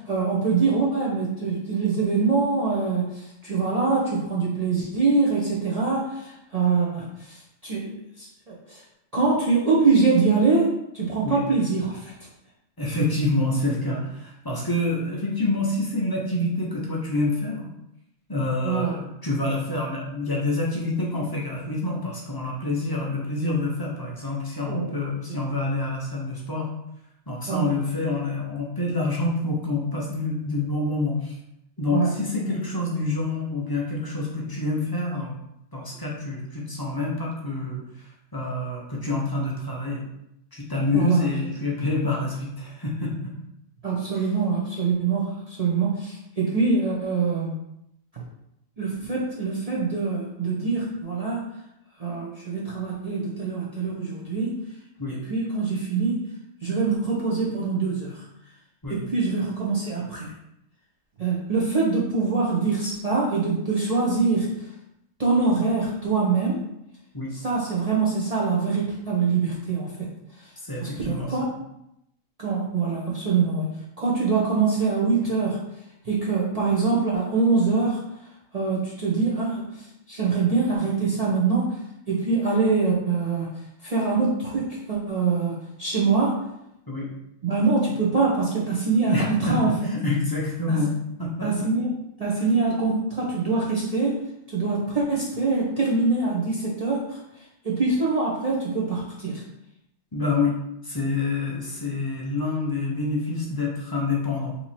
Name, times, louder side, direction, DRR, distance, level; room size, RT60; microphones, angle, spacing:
voice 1, 0.0-7.9 8.2-8.8 9.1-12.1 18.6-18.9 24.7-24.9 27.5-27.7 31.9-32.1 32.4-32.6 40.9-41.3 43.8-47.5 48.1-48.2 48.8-51.4 52.0-54.6 55.3-56.3 56.6-58.2 58.9-60.3 61.2-64.5 65.2-66.6 67.4-70.1 70.8-71.5 72.4-73.7 74.0-75.6 76.0-78.0 78.5-81.8 82.1-83.5 83.8-86.4 87.4-89.7 90.7-90.8 91.4-94.2 94.5-97.2 97.6-99.4, right 4 dB, 40° right, -6 dB, 0.6 m, -24 dB
voice 2, 12.8-17.7 18.3-26.7 27.3-31.3 31.8-35.4 35.7-40.0 40.5-43.3 44.2-44.3 55.0-55.2 58.8-59.0 67.1-67.3 70.6-71.4 86.9-87.1 89.1-90.9 91.2-91.7 100.1-100.5 100.8-104.6, left 2 dB, 35° left, -3 dB, 0.3 m, -27 dB
3.0 x 2.8 x 4.0 m, 0.81 s
omnidirectional pair, 1.3 m